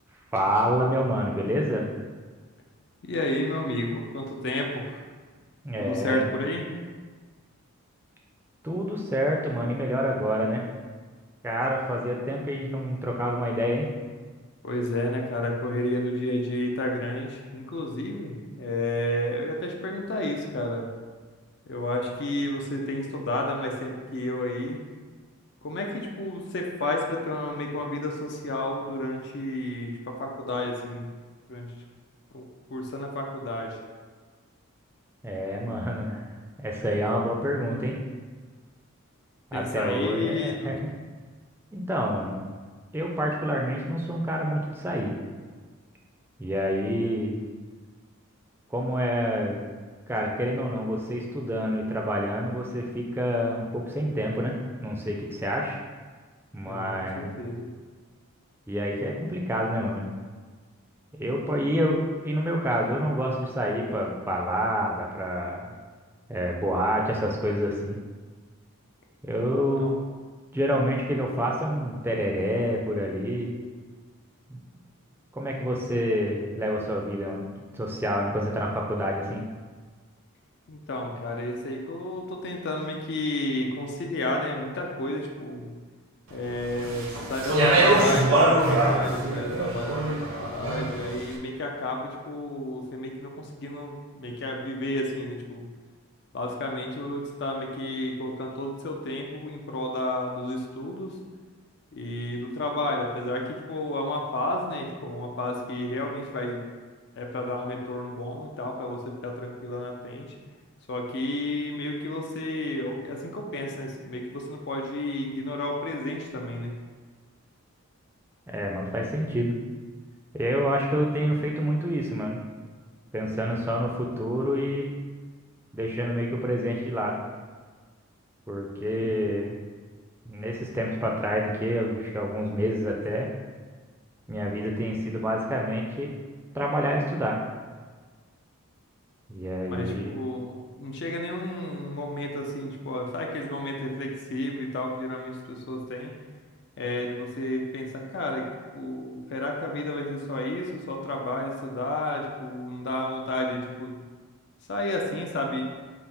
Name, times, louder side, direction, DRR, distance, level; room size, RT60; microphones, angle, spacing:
voice 1, 0.3-1.9 5.6-6.2 8.6-10.7 11.4-13.9 35.2-36.2 36.6-38.0 39.5-40.9 41.7-42.4 42.9-45.1 46.4-47.4 48.7-49.6 50.1-55.8 56.5-57.3 58.7-60.1 61.2-65.7 66.3-68.0 69.2-69.9 70.5-73.6 74.5-74.6 75.3-77.5 77.7-79.4 118.5-119.6 120.3-122.4 123.1-124.9 125.7-127.2 128.5-129.5 130.3-133.3 134.3-136.1 136.5-137.4 139.3-140.2, equal, 10° right, -1 dB, 0.4 m, -28 dB
voice 2, 3.0-5.0 5.8-6.6 14.6-20.9 21.7-24.8 25.6-31.1 31.5-31.7 32.3-32.4 32.7-33.8 39.5-40.7 56.7-56.9 57.2-57.7 69.8-70.0 75.7-75.8 80.7-85.7 86.3-95.7 96.3-101.1 101.9-106.6 107.2-110.3 110.9-116.7 129.0-129.1 139.7-146.1 146.8-148.4 148.7-154.0 154.7-155.6, left 1 dB, 50° left, 1 dB, 0.4 m, -31 dB
Speech, 86.8-91.1, right 2 dB, 65° right, 0.7 m, -23 dB
5.7 x 2.1 x 4.1 m, 1.4 s
head